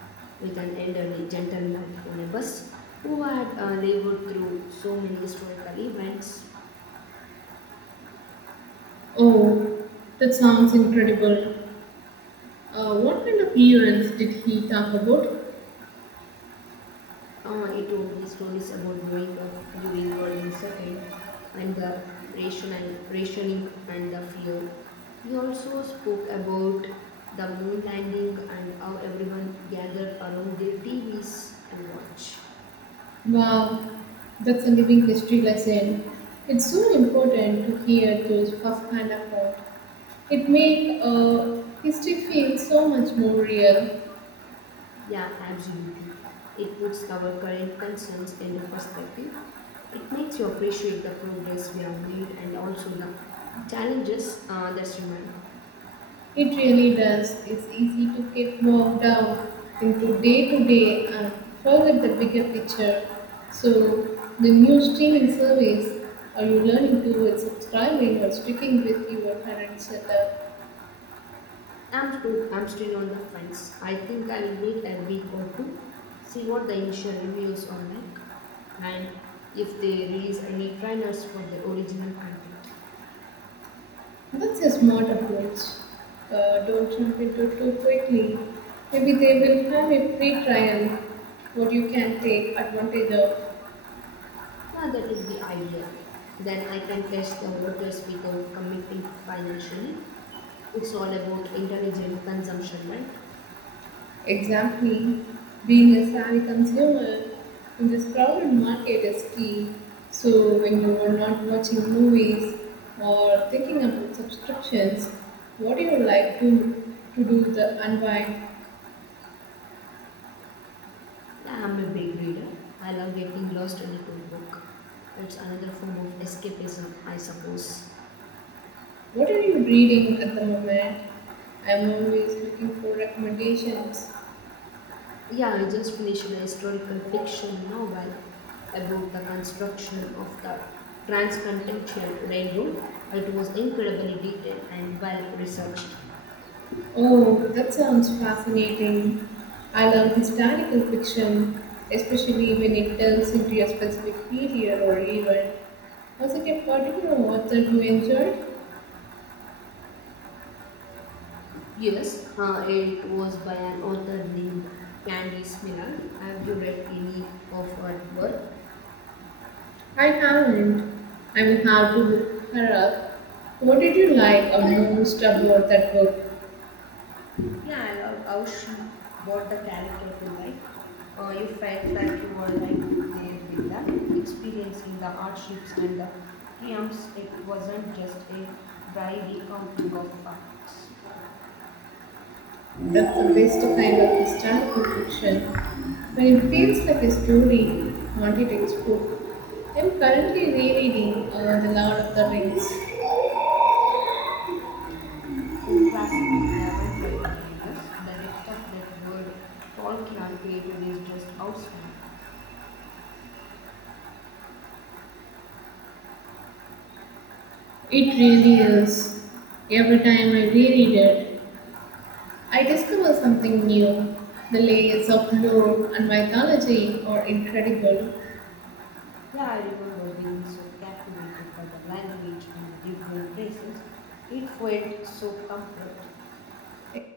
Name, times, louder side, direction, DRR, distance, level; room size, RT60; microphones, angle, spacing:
voice 1, 0.4-2.6 3.0-6.4 17.4-21.1 21.5-22.0 22.3-24.7 25.2-26.9 27.3-32.4 45.0-46.1 46.5-49.3 49.9-53.1 53.7-55.3 71.9-75.7 76.3-78.0 78.8-79.1 79.5-82.5 94.7-95.9 96.4-100.0 100.7-103.1 121.4-122.5 122.8-124.6 125.1-127.8 133.7-134.1 135.3-138.2 138.7-140.6 141.1-142.7 143.1-146.0 146.6-146.8 161.5-164.7 165.1-168.4 174.6-174.8 175.3-175.5 177.4-178.8 179.2-180.6 180.8-186.1 186.6-188.5 188.8-190.4 190.7-191.4 192.2-192.3 192.7-192.8 205.7-209.4 209.8-212.0 221.0-221.1 229.3-233.7 234.3-235.9, left 4 dB, 80° left, 4 dB, 1.2 m, -30 dB
voice 2, 9.2-9.6 10.2-11.5 12.7-15.2 33.3-33.8 34.5-36.0 36.5-39.5 40.3-41.5 41.8-43.9 56.4-57.2 57.8-58.1 58.4-59.4 59.8-61.3 61.6-62.4 62.8-63.0 63.6-64.1 64.4-65.8 66.4-67.4 67.7-69.7 70.1-70.2 84.3-85.7 86.3-88.4 88.9-91.0 91.6-93.3 104.3-105.1 105.7-107.2 107.8-109.7 110.2-112.4 113.0-114.0 114.5-115.0 115.6-116.7 117.2-118.3 129.2-130.9 131.7-132.3 132.6-133.8 146.9-149.1 149.7-151.5 151.9-154.0 154.3-155.5 156.2-158.3 170.0-170.8 171.3-172.3 172.5-172.9 173.6-176.2 192.9-195.4 196.2-197.8 198.2-198.6 198.9-199.1 199.8-202.5 217.9-219.1 219.7-221.2 222.5-224.1 224.5-228.1, right 4 dB, 35° right, 6 dB, 0.9 m, -19 dB
sound 1, 192.7-207.3, right 2 dB, 10° right, 0.6 m, -25 dB
8.7 x 6.6 x 3.3 m, 1.0 s
cardioid pair, 90°, 30 cm